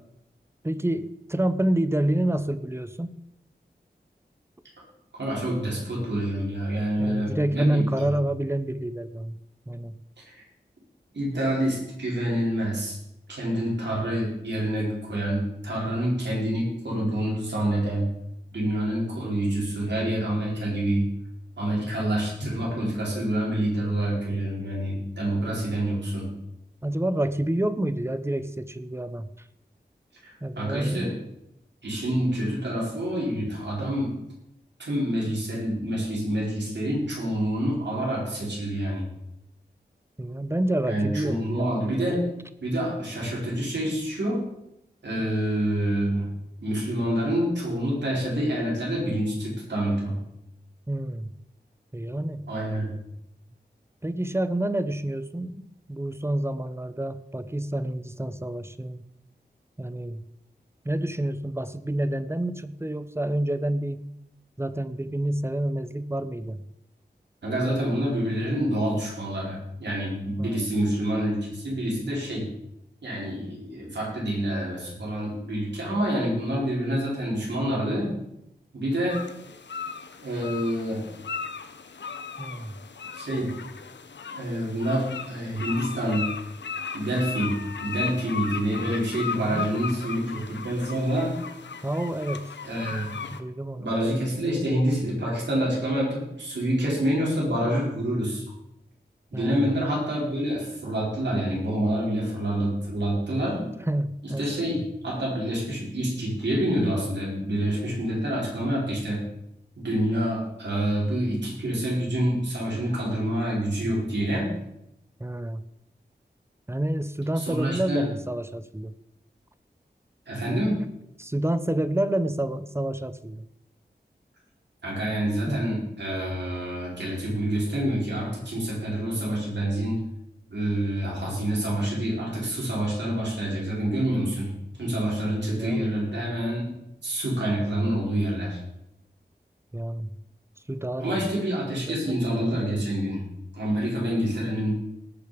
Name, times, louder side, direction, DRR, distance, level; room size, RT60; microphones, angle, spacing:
voice 1, 0.6-3.1 7.0-9.3 9.7-10.0 26.8-29.3 30.4-31.1 40.2-42.0 45.2-45.3 50.9-51.3 51.9-52.4 54.0-59.0 59.8-60.2 60.8-64.0 64.6-66.6 70.4-70.7 82.4-82.8 89.3-89.7 91.8-92.5 93.1-93.9 99.3-99.7 103.9-104.5 115.2-115.6 116.7-118.9 121.2-123.4 125.5-125.6 134.8-135.1 135.5-135.9 139.7-140.1 140.7-141.2 141.9-142.1, right 1 dB, 15° right, 13 dB, 0.8 m, -28 dB
voice 2, 5.1-7.9 10.2-10.3 11.1-13.0 13.3-18.1 18.5-21.0 21.6-26.3 30.3-31.1 31.8-34.1 34.8-39.0 40.9-42.3 42.6-44.4 45.0-46.3 46.6-50.2 52.5-52.9 67.4-72.5 73.0-78.2 78.7-79.2 80.2-81.0 83.1-83.5 84.4-86.3 86.9-91.5 92.6-93.1 93.8-98.4 99.3-103.6 104.4-109.2 109.8-114.5 117.4-118.1 120.3-120.8 124.8-130.0 130.5-134.5 134.7-136.7 137.0-138.6 141.0-143.2 143.5-144.8, right 1 dB, 85° right, -5 dB, 4.9 m, -27 dB
sound 1, 79.1-93.4, left 6 dB, 90° left, 0.8 m, -36 dB
18.5 x 6.6 x 5.2 m, 0.80 s
wide cardioid pair, 70°, 18 cm